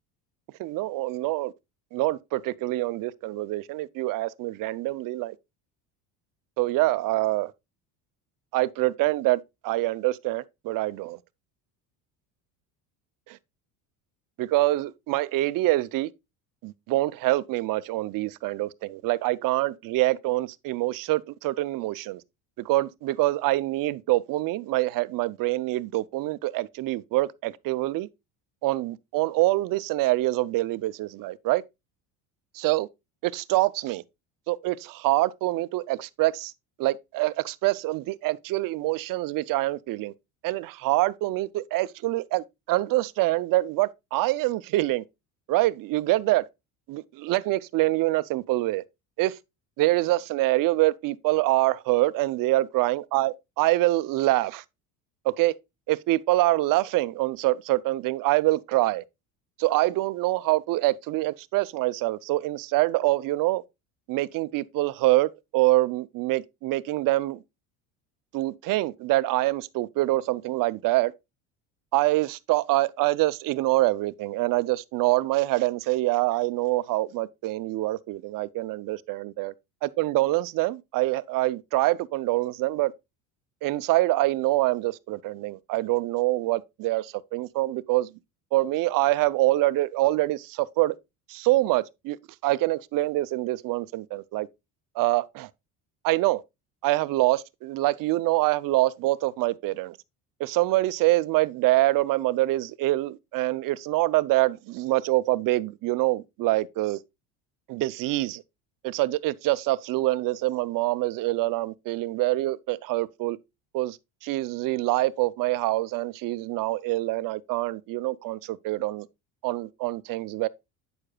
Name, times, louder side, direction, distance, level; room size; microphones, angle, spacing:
voice 1, 0.6-1.5 1.9-5.3 6.6-7.5 8.5-11.2 13.3-13.4 14.4-16.1 16.6-22.2 22.6-28.1 28.6-31.6 32.5-32.9 33.2-34.0 34.5-36.5 36.8-40.1 40.4-45.0 45.5-46.5 46.9-48.8 49.2-49.4 49.8-54.6 55.2-55.5 55.9-59.0 59.6-63.6 64.1-67.4 68.3-71.1 71.9-79.5 79.8-82.9 83.6-88.1 88.5-91.0 91.3-92.2 92.4-94.5 95.0-95.5 96.0-96.4 96.8-100.0 100.4-107.0 107.7-108.4 108.8-113.4 113.7-114.0 114.2-119.1 119.4-120.5, right 18 dB, 50° right, 0.5 m, -25 dB
8.7 x 6.5 x 2.3 m
supercardioid pair, 110°, 43 cm